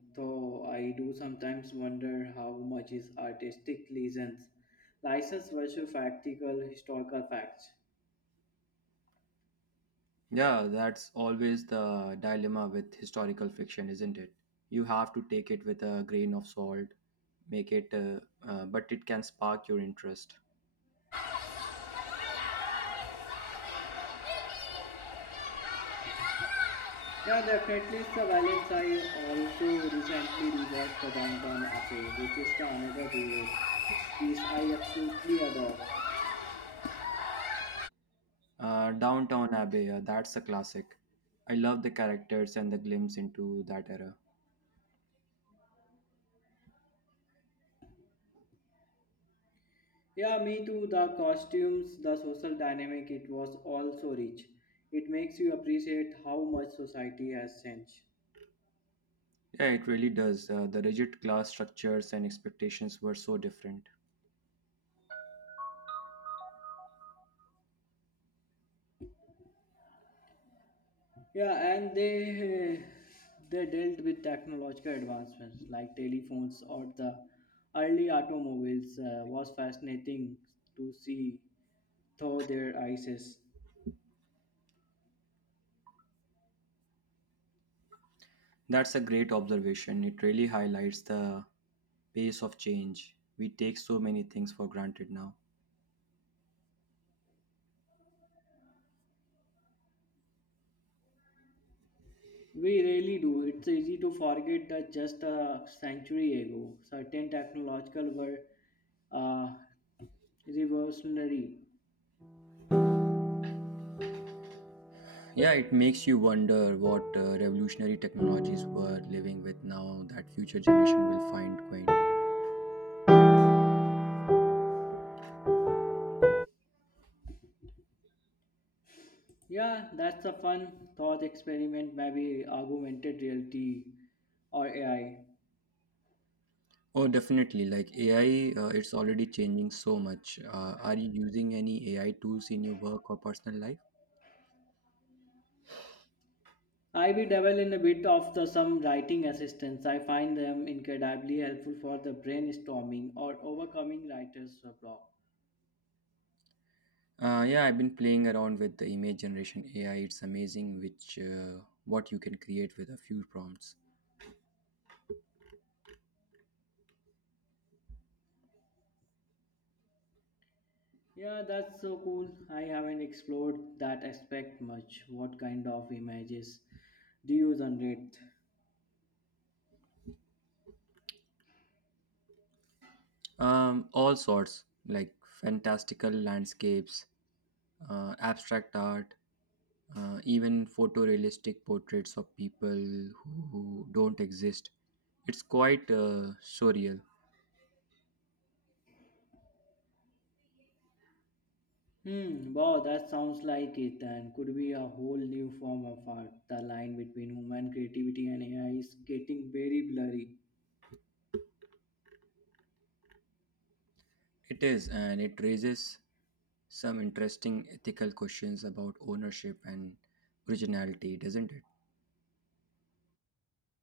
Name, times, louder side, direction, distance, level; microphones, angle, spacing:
voice 1, 0.0-4.5 5.0-7.7 26.2-26.5 27.2-33.6 34.2-36.0 50.2-54.5 54.9-58.0 69.0-69.1 69.8-70.0 71.2-77.3 77.7-80.4 80.8-81.4 82.2-83.4 102.5-108.5 109.1-109.7 110.0-110.1 110.5-111.7 127.3-127.4 128.9-129.2 129.5-134.1 134.5-135.3 140.8-140.9 142.6-142.8 144.2-144.4 146.9-155.1 171.2-176.6 177.2-178.3 202.0-210.4, left 2 dB, 20° left, 5.4 m, -34 dB
voice 2, 10.3-14.3 14.7-16.9 17.5-20.2 33.9-34.0 37.5-37.6 38.6-40.8 41.5-44.1 56.5-56.6 58.4-58.5 59.5-63.8 65.1-67.1 83.9-84.0 88.7-91.4 92.1-93.1 93.4-95.3 102.2-102.5 112.7-112.8 113.1-113.2 113.4-113.5 114.0-114.2 114.5-114.6 114.9-121.9 122.4-122.5 123.4-123.5 124.1-124.2 124.9-125.3 136.9-143.8 145.7-146.0 157.2-163.7 164.2-164.3 165.1-165.2 180.1-180.2 182.8-183.0 183.4-187.0 187.8-189.1 189.9-194.6 195.3-197.0 211.3-211.5 214.5-216.0 216.7-219.9 220.5-221.6, right 4 dB, 50° right, 2.9 m, -32 dB
sound 1, 21.1-37.9, left 6 dB, 75° left, 3.9 m, -37 dB
sound 2, 112.7-114.5 115.4-115.7 116.9-117.6 118.2-119.4 120.7-126.5, equal, ahead, 0.3 m, -27 dB
wide cardioid pair, 120°, 49 cm